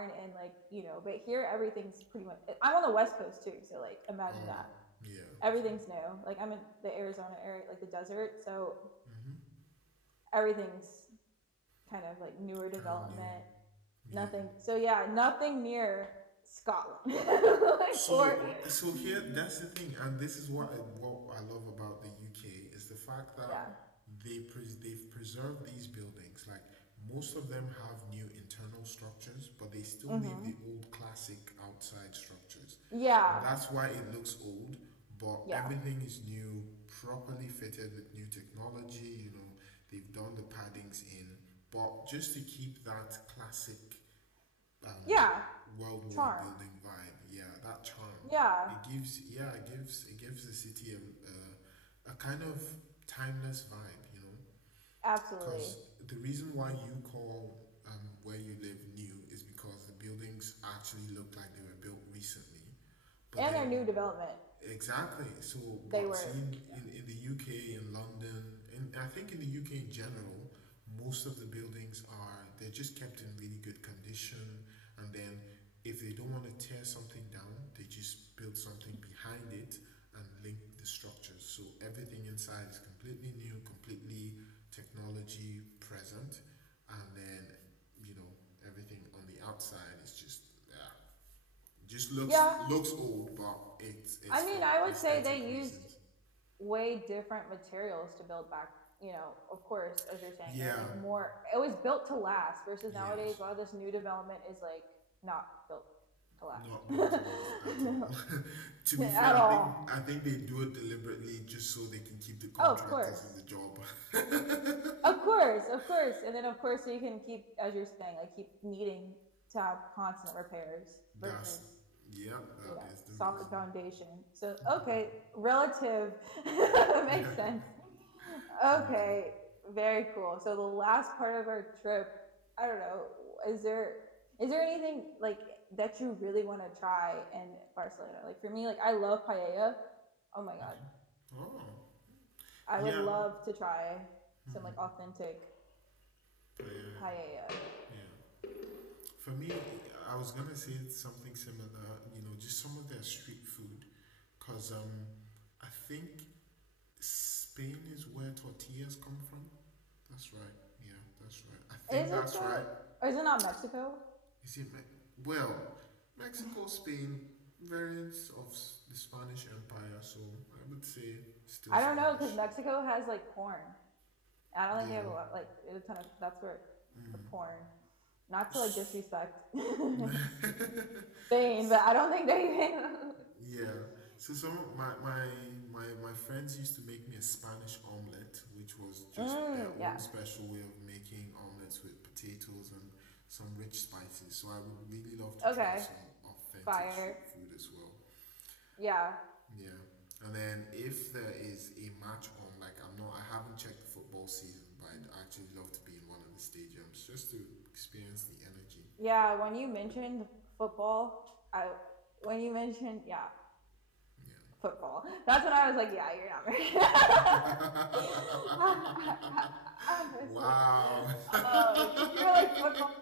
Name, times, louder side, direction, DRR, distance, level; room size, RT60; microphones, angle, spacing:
voice 1, 0.0-4.7 5.4-8.7 10.3-10.8 11.9-13.4 14.1-16.1 16.7-18.7 18.9-19.0 23.5-23.7 30.1-30.5 32.9-33.4 35.5-35.7 45.1-45.4 46.2-46.5 48.2-48.7 55.0-55.7 63.4-64.4 65.9-66.3 92.3-92.6 94.3-95.7 96.6-98.7 99.0-100.5 101.0-104.8 105.2-105.4 105.7-105.8 106.4-106.6 106.9-108.1 109.0-109.7 112.6-113.2 115.0-118.3 118.6-119.1 119.5-120.8 121.2-121.6 122.7-122.9 123.2-127.6 128.2-129.3 129.6-132.1 132.6-134.0 134.4-139.7 140.3-140.8 142.7-143.3 143.6-144.0 144.5-145.4 147.0-147.6 161.9-162.6 163.0-164.0 166.4-166.5 171.7-173.6 174.5-176.6 177.3-177.6 178.3-180.1 181.3-183.1 189.2-189.9 195.4-195.9 196.7-197.1 198.8-199.2 204.9-205.0 209.0-210.3 210.6-211.1 211.5-211.8 212.2-213.3 214.6-217.5 217.9-219.5 219.8-220.5 221.3-221.9 222.2-222.9, right 3 dB, 25° right, 7 dB, 1.5 m, -33 dB
voice 2, 4.3-4.7 5.0-5.4 9.1-9.4 12.7-13.4 14.0-14.4 17.9-23.6 24.1-41.4 41.7-44.0 44.8-45.2 45.7-48.3 48.7-52.8 53.1-54.4 54.7-54.9 55.4-62.7 63.0-63.8 64.6-86.6 86.9-87.6 87.9-90.4 90.7-91.0 91.8-96.0 100.1-101.0 102.9-103.4 106.5-115.3 115.9-116.1 121.1-121.6 122.0-123.6 124.6-124.7 127.1-127.5 128.2-129.1 140.6-140.9 141.3-141.8 142.1-143.1 144.5-144.8 146.6-147.1 147.9-148.2 149.0-155.1 155.6-156.1 157.0-159.5 160.1-162.7 164.4-164.9 165.2-165.9 166.2-167.2 167.6-172.4 174.7-175.1 176.9-177.3 178.5-179.0 179.9-181.5 183.3-198.8 199.5-199.9 200.2-208.9 209.9-210.0 214.2-214.4 217.1-219.5 219.8-222.9, right 3 dB, 80° right, 6 dB, 4.4 m, -43 dB
sound 1, 145.3-145.7 146.6-147.2 147.5-149.2 149.5-150.3, left 2 dB, 45° left, 5.7 m, -47 dB
29.5 x 22.5 x 8.4 m, 0.79 s
head